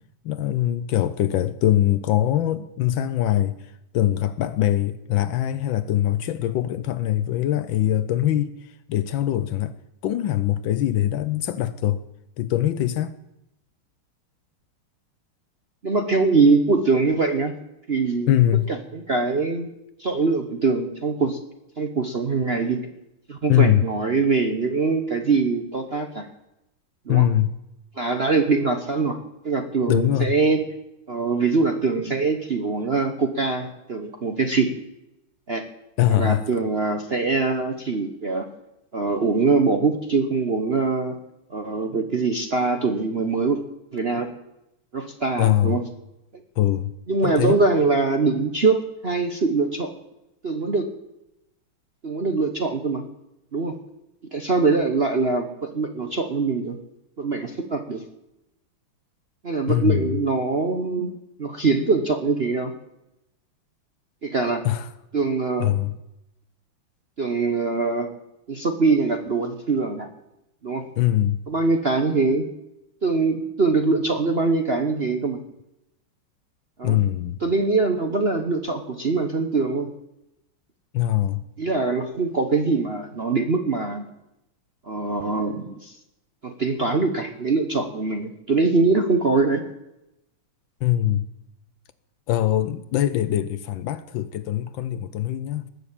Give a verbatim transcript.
Nó, kiểu kể cả Tường có ra ngoài, Tường gặp bạn bè là ai, hay là Tường nói chuyện với cuộc điện thoại này với lại ờ, Tuấn Huy để trao đổi chẳng hạn, cũng là một cái gì đấy đã sắp đặt rồi. Thì Tuấn Huy thấy sao? Nhưng mà theo ý của Tường như vậy nhá, thì tất Ừ. cả những cái chọn lựa của Tường trong cuộc trong cuộc sống hàng ngày đi, chứ không phải Ừ. nói về những cái gì to tát cả, Ừ. đúng không? Là đã được định đoạt sẵn rồi, tức là Đúng Tường rồi. sẽ ờ, ví dụ là Tường sẽ chỉ uống ờ, Coca, Tường không uống Pepsi. Đấy. Hoặc là À. Tường ờ, sẽ chỉ ờ, ờ, uống ờ, bỏ húp chứ không uống ờ, ờ, với cái gì Star tuổi gì mới mới của Việt Nam, Rockstar đúng Ờ. không? Ừ. Nhưng Tao mà rõ thấy. ràng là đứng trước hai sự lựa chọn, Tường vẫn được Tường vẫn được lựa chọn cơ mà, đúng không? Thì tại sao đấy lại lại là vận mệnh nó chọn cho mình rồi, vận mệnh nó sắp đặt được, hay là Ừ. vận mệnh nó nó khiến Tường chọn như thế đâu? Kể cả là Tường Ờ. ờ, Tường uh, Shopee này đặt đồ ăn trưa chẳng hạn, đúng không? Ừ. Có bao nhiêu cái như thế, Tường Tường được lựa chọn cho bao nhiêu cái như thế cơ mà. Ừ. Đó. Tôi nghĩ là nó vẫn là lựa chọn của chính bản thân Tường thôi. Ờ. Ý là nó không có cái gì mà nó đến mức mà ờ, nó tính toán được cả cái lựa chọn của mình, tôi nghĩ nghĩ nó không có cái đấy. Ừ. Ờ, đây để để để phản bác thử cái Tuấn quan điểm của Tuấn Huy nhá.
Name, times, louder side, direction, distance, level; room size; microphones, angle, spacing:
voice 1, 0.2-8.5 8.9-9.8 10.0-12.0 12.4-13.2 18.3-18.7 23.5-23.9 27.1-27.5 29.9-30.4 36.0-36.4 45.4-45.8 46.6-46.9 47.2-47.6 59.7-60.2 64.6-64.9 65.6-66.0 71.0-71.4 76.8-77.4 80.9-81.4 90.8-91.3 92.3-95.7, left 12 dB, 70° left, 1.3 m, -22 dB
voice 2, 15.8-17.5 17.9-18.3 18.7-19.7 20.0-21.4 21.8-22.8 23.3-26.3 27.1-27.3 28.0-29.2 29.4-30.6 31.1-34.7 35.5-35.6 36.1-38.5 38.9-41.1 41.5-43.6 43.9-44.3 44.9-45.8 47.1-49.9 50.4-50.9 52.0-53.0 53.5-53.8 54.3-56.8 57.2-58.0 59.4-61.1 61.4-62.7 64.2-64.6 65.1-65.7 67.2-68.1 68.5-70.1 70.6-70.8 71.5-72.5 73.0-75.4 76.8-77.0 77.4-79.9 81.6-84.0 84.9-86.0 86.4-89.6, right 4 dB, 40° right, 0.9 m, -23 dB
20.0 x 6.7 x 8.7 m
omnidirectional pair, 2.4 m